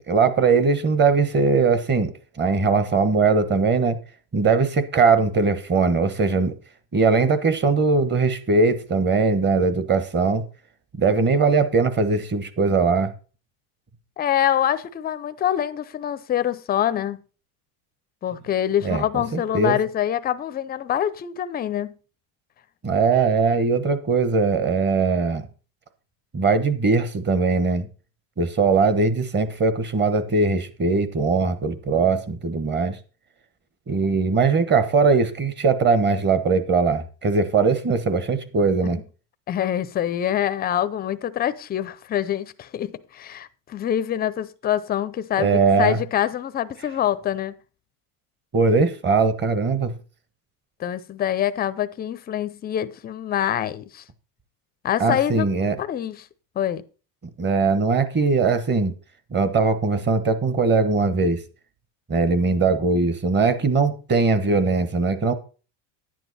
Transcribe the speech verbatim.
lá para eles não deve ser assim, aí em relação à moeda também, né? Não deve ser caro um telefone, ou seja, e além da questão do, do respeito também, né, da educação, deve nem valer a pena fazer esse tipo de coisa lá. É, eu acho que vai muito além do financeiro só, né? Porque eles É, com roubam certeza. celulares aí e acabam vendendo baratinho também, né? É, é, e outra coisa, é, vai de berço também, né? O pessoal lá desde sempre foi acostumado a ter respeito, honra pelo próximo e tudo mais. E, mas vem cá, fora isso, o que que te atrai mais lá para ir para lá? Quer dizer, fora isso, né, isso é bastante coisa, né? É, isso aí é algo muito atrativo pra gente que vive nessa situação que sabe que sai de É, casa e não sabe se volta, né? pô, nem falo, caramba. Então isso daí acaba que influencia demais a sair do Assim, é, país. Oi. é, não é que, assim, eu estava conversando até com um colega uma vez, né, ele me indagou isso. Não é que não tenha violência, não é que não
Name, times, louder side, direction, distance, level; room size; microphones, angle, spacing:
voice 1, 0.0-4.0 4.3-6.5 6.9-10.4 11.0-13.1 18.8-19.8 22.8-25.4 26.3-27.9 28.4-33.0 33.9-39.0 45.4-46.0 48.5-50.0 55.0-55.8 57.4-58.9 59.3-61.4 62.1-65.3, right 4 dB, 20° right, 1.2 m, -20 dB
voice 2, 14.2-17.2 18.2-21.9 38.8-38.9 39.5-47.5 50.8-54.0 54.8-55.5 55.8-56.3 56.6-56.8, left 10 dB, 20° left, 0.5 m, -25 dB
11.0 x 9.1 x 4.1 m
supercardioid pair, 135°, 48 cm